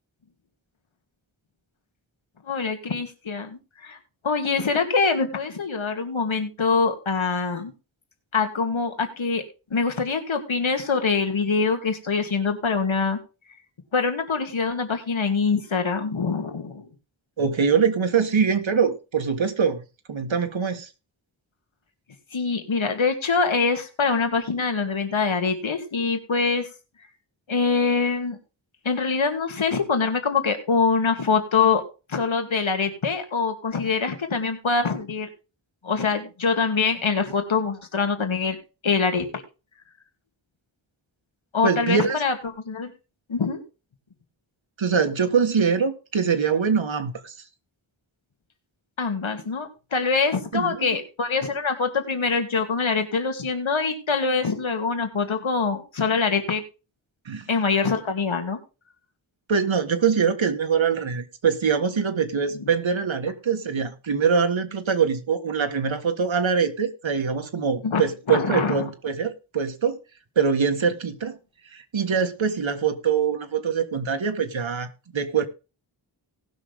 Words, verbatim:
Hola, Cristian. Oye, ¿será que me puedes ayudar un momento a, a como a que me gustaría que opines sobre el video que estoy haciendo para una para una publicidad de una página en Instagram? Ok, hola, ¿cómo estás? Sí, bien, claro, por supuesto. Coméntame cómo es. Sí, mira, de hecho es para una página de la de venta de aretes y pues eh, en realidad no sé si ponerme como que una foto solo del arete o consideras que también pueda salir, o sea, yo también en la foto mostrando también el, el arete. O Pues tal vez vieras, para promocionar. Ujú. o sea, yo considero que sería bueno ambas. Ambas, ¿no? Tal vez como Sí. que podría hacer una foto primero yo con el arete luciendo y tal vez luego una foto con solo el arete en mayor cercanía, ¿no? Pues no, yo considero que es mejor al revés. Pues digamos, si el objetivo es vender el arete, sería primero darle el protagonismo, un- la primera foto al arete, o sea, digamos como pues puesto de pronto, puede ser, puesto, pero bien cerquita. Y ya después, si la foto, una foto secundaria, pues ya de cuerpo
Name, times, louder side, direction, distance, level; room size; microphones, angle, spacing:
voice 1, 2.4-4.0 4.2-7.7 8.3-9.4 9.7-13.2 13.9-16.9 22.3-26.7 27.5-28.4 28.8-31.8 32.1-35.3 35.8-38.6 38.8-39.4 41.5-42.3 42.7-42.9 43.3-43.6 49.0-56.6 57.5-58.6 67.8-68.0 68.3-68.8, left 4 dB, 80° left, 2.4 m, -24 dB
voice 2, 17.4-20.9 41.6-42.2 44.8-47.3 50.5-51.0 57.2-57.5 59.5-70.0 70.3-71.4 71.7-75.5, right 6 dB, 80° right, 1.6 m, -23 dB
19.0 x 6.4 x 3.6 m
wide cardioid pair, 75°, 46 cm